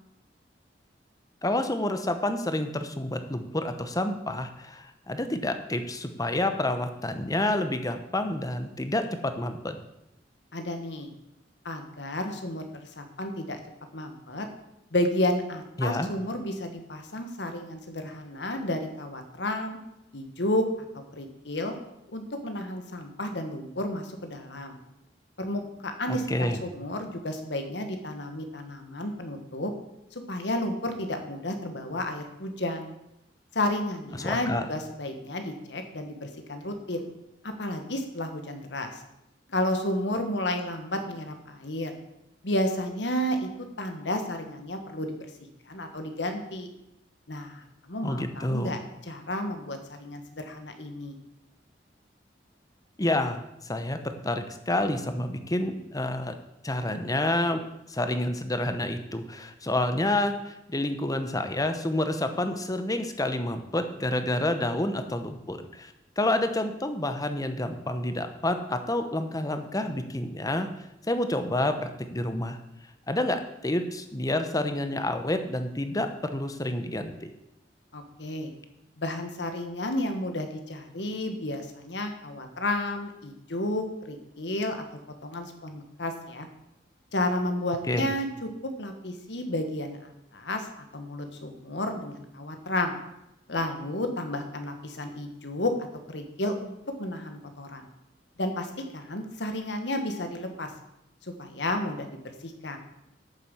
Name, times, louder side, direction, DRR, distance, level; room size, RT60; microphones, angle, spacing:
voice 1, 1.4-9.8 15.8-16.1 26.1-26.6 34.2-34.6 48.0-48.8 53.0-56.4 56.6-57.6 57.9-70.7 71.1-72.6 73.1-77.3 87.9-88.1, left 1 dB, 20° left, 8 dB, 1.0 m, -29 dB
voice 2, 10.5-11.1 11.6-13.6 13.9-14.5 14.9-19.8 20.1-20.6 21.1-21.7 22.1-24.7 25.4-29.7 30.1-32.9 33.5-37.1 37.4-39.0 39.5-41.9 42.4-43.5 43.8-45.2 45.7-46.7 47.3-51.1 77.9-78.5 79.0-84.8 85.2-86.5 87.1-90.0 90.3-90.7 90.9-93.0 93.5-95.7 96.1-97.9 98.4-100.7 101.3-102.8, left 1 dB, 75° left, 6 dB, 1.6 m, -32 dB
9.2 x 7.3 x 7.3 m, 0.87 s
head